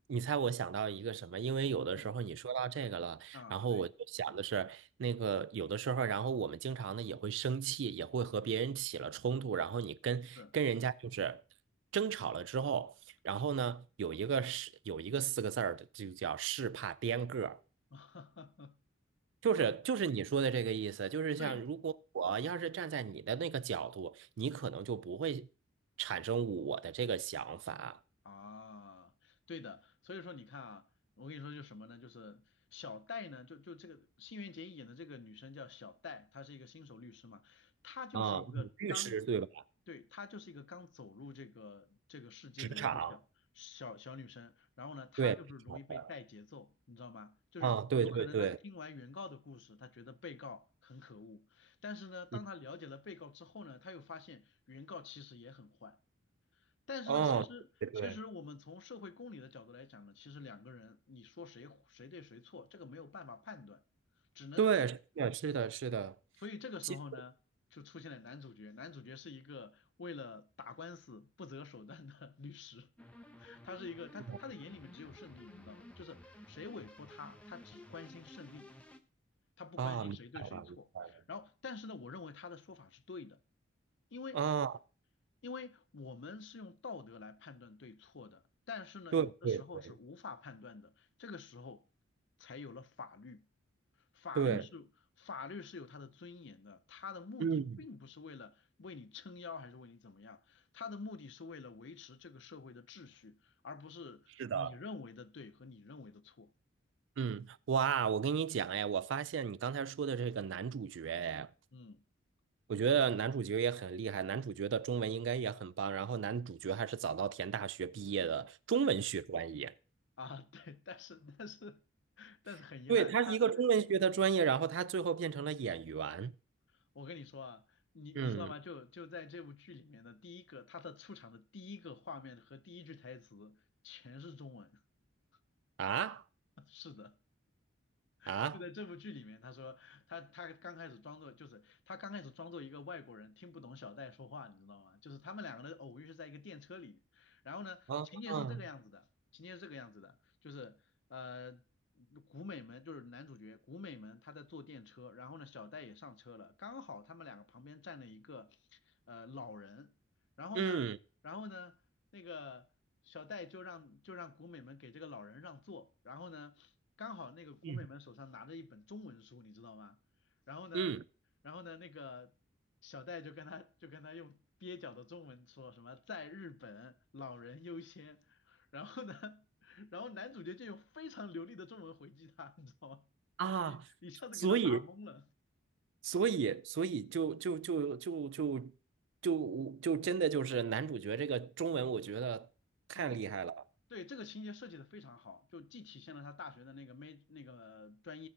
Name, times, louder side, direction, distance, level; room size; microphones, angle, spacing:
voice 1, 0.1-11.4 11.9-12.9 13.2-17.6 19.4-25.5 26.0-28.0 38.1-39.5 42.6-43.2 45.2-45.4 45.7-46.1 47.6-48.6 57.1-57.4 57.8-58.1 64.6-66.1 74.3-74.4 79.8-80.7 80.9-81.1 84.3-84.7 89.1-89.6 94.4-94.6 97.4-97.8 104.4-104.7 107.2-111.5 112.7-119.7 122.9-126.3 128.2-128.5 135.8-136.2 138.3-138.6 147.9-148.6 160.6-161.0 167.6-167.9 170.7-171.0 183.4-183.8 184.4-184.8 186.0-188.7 189.2-192.5 192.9-193.6, right 7 dB, 70° right, 0.4 m, -34 dB
voice 2, 3.3-3.9 10.4-10.5 17.9-18.8 21.4-21.6 28.2-30.9 31.2-32.5 32.7-39.2 39.9-43.2 43.6-56.0 56.9-57.7 58.0-63.8 64.3-64.7 66.4-67.4 67.7-72.9 73.4-78.7 79.6-83.4 84.1-84.4 85.4-88.4 88.7-91.8 92.4-93.5 94.1-94.9 95.2-106.5 111.7-112.0 120.2-121.8 122.2-123.4 126.9-134.8 136.6-137.2 138.2-149.1 149.3-150.8 151.1-151.6 152.0-158.8 159.1-159.9 160.4-160.8 161.2-161.8 162.1-162.7 163.0-166.7 167.0-170.0 170.5-171.0 171.4-172.3 172.8-183.1 183.5-185.2 192.9-193.2 193.9-198.3, left 4 dB, 65° left, 0.6 m, -48 dB
sound 1, 73.0-79.0, left 1 dB, 5° left, 0.7 m, -55 dB
18.0 x 6.4 x 2.8 m
head